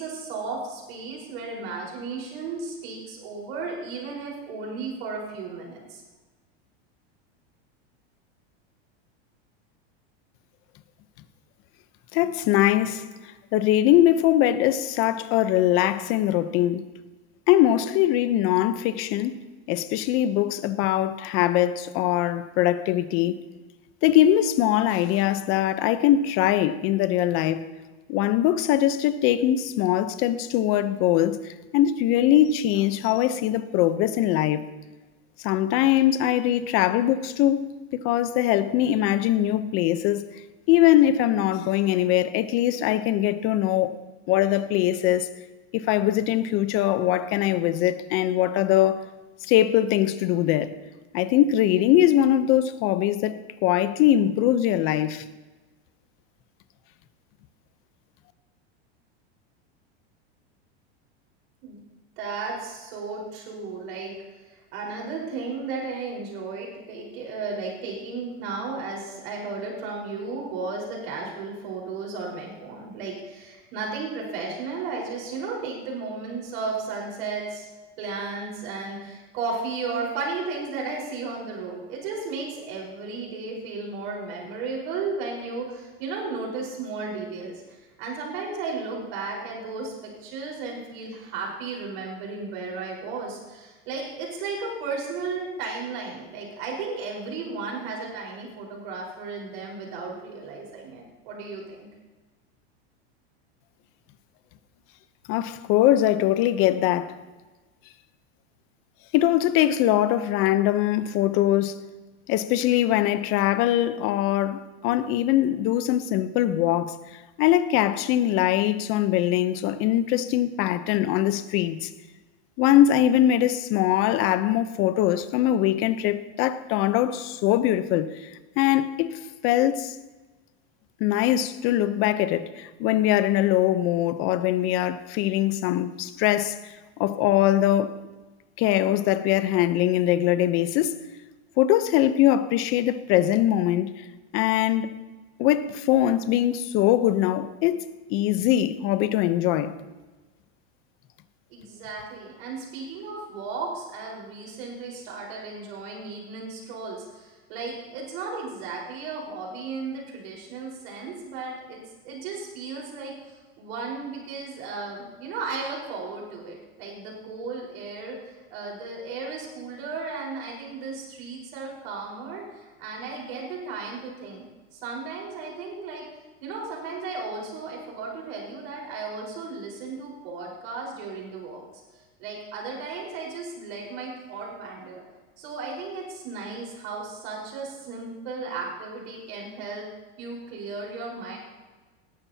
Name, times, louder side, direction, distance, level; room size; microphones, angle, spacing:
voice 1, 0.0-6.0 61.6-61.8 62.2-64.1 64.4-77.7 78.0-89.9 90.2-101.9 151.5-174.4 174.7-176.0 176.4-181.6 182.2-185.0 185.4-189.9 190.2-191.4, right 4 dB, 65° right, 4.8 m, -34 dB
voice 2, 12.1-13.1 13.5-16.9 17.5-19.4 19.7-23.4 24.0-27.7 28.1-31.4 31.7-34.7 35.4-40.2 40.7-44.0 44.3-45.3 45.7-49.0 49.5-50.8 51.1-55.2 105.3-107.2 109.1-111.9 112.3-121.9 122.6-128.3 128.6-129.9 131.0-136.7 137.0-138.0 138.6-141.0 141.6-144.0 144.3-144.9 145.4-149.7, left 12 dB, 40° left, 0.8 m, -22 dB
19.0 x 13.0 x 2.9 m
supercardioid pair, 145°, 33 cm